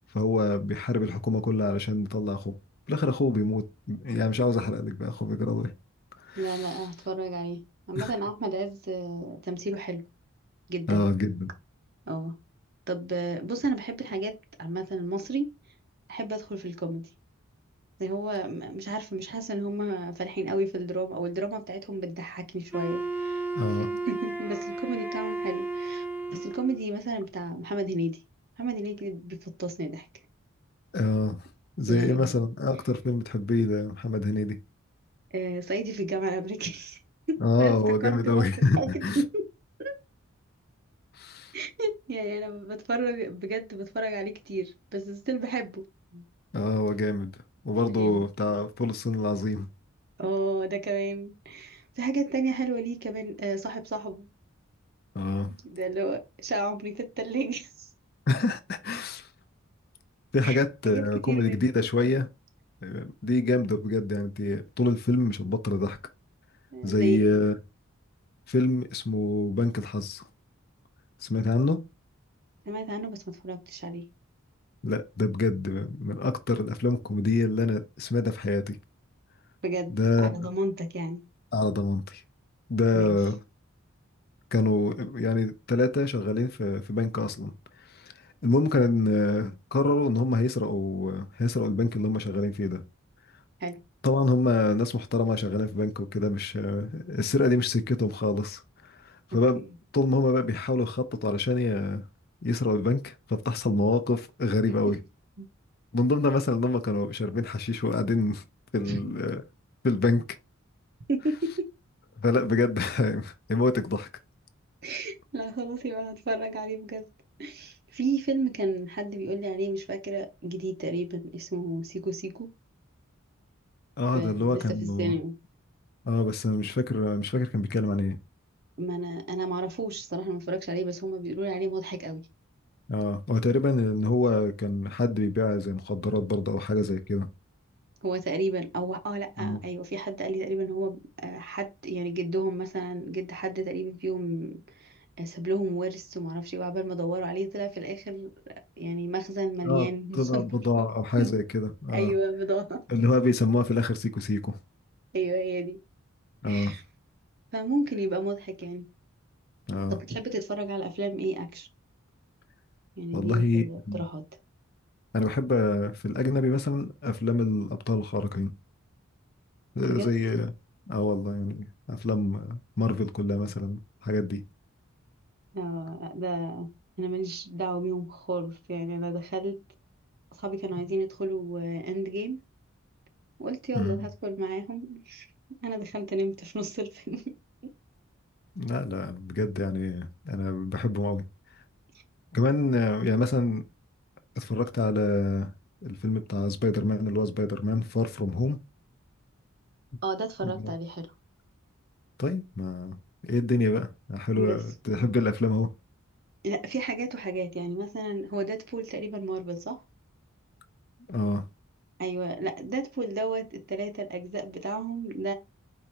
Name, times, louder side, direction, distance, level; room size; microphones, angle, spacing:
voice 1, 0.1-2.5 2.9-5.7 6.2-6.8 8.0-8.1 10.9-11.5 23.6-23.9 26.3-26.4 30.9-31.4 31.8-34.6 37.4-39.2 41.2-41.5 46.5-47.3 47.6-49.7 55.1-55.5 58.3-59.3 60.3-62.3 62.8-66.0 66.8-67.5 68.5-70.2 71.2-71.8 74.8-78.8 79.9-80.5 81.5-82.2 82.7-83.4 84.5-87.5 88.0-88.1 88.4-92.8 94.0-98.6 99.3-99.6 99.9-102.0 102.4-105.0 105.9-108.4 108.7-109.4 109.8-110.2 112.2-114.1 124.0-125.2 126.1-128.2 132.9-137.3 139.4-139.6 149.6-149.9 150.2-152.1 152.9-154.6 156.4-156.7 159.7-160.0 163.1-164.0 165.1-168.5 169.8-170.5 170.9-174.4 183.7-184.1 188.6-191.2 192.3-193.6 194.4-195.5 195.8-198.6 200.4-200.5 202.2-203.0 203.2-205.7 211.1-211.4, left 3 dB, 45° left, 0.5 m, -26 dB
voice 2, 6.4-10.0 10.7-11.0 12.1-12.3 12.9-15.5 16.1-17.1 18.0-23.4 23.7-28.2 28.6-30.0 31.9-32.3 35.3-37.0 37.3-38.5 38.8-39.5 39.8-39.9 41.5-45.8 46.1-46.2 47.9-48.2 50.2-54.3 55.6-57.9 60.4-60.6 60.8-61.7 66.7-67.4 72.7-74.1 79.6-81.2 82.9-83.2 93.6-93.8 99.5-99.6 103.8-103.9 105.4-105.5 108.8-109.0 111.1-111.7 114.8-117.1 117.4-122.5 124.1-125.4 128.8-132.2 138.0-148.3 148.8-150.5 150.8-150.9 151.2-151.3 151.9-152.8 155.1-155.8 156.4-156.8 157.5-158.9 159.9-161.7 163.0-164.2 169.9-170.1 175.5-176.7 177.0-179.6 180.4-182.4 183.4-185.3 185.6-187.2 200.0-201.1 204.4-204.6 206.4-209.8 212.0-215.3, right 2 dB, 50° right, 0.8 m, -32 dB
Wind instrument woodwind instrument, 22.7-26.9, right 3 dB, 10° right, 0.5 m, -33 dB
4.7 x 2.6 x 4.3 m
head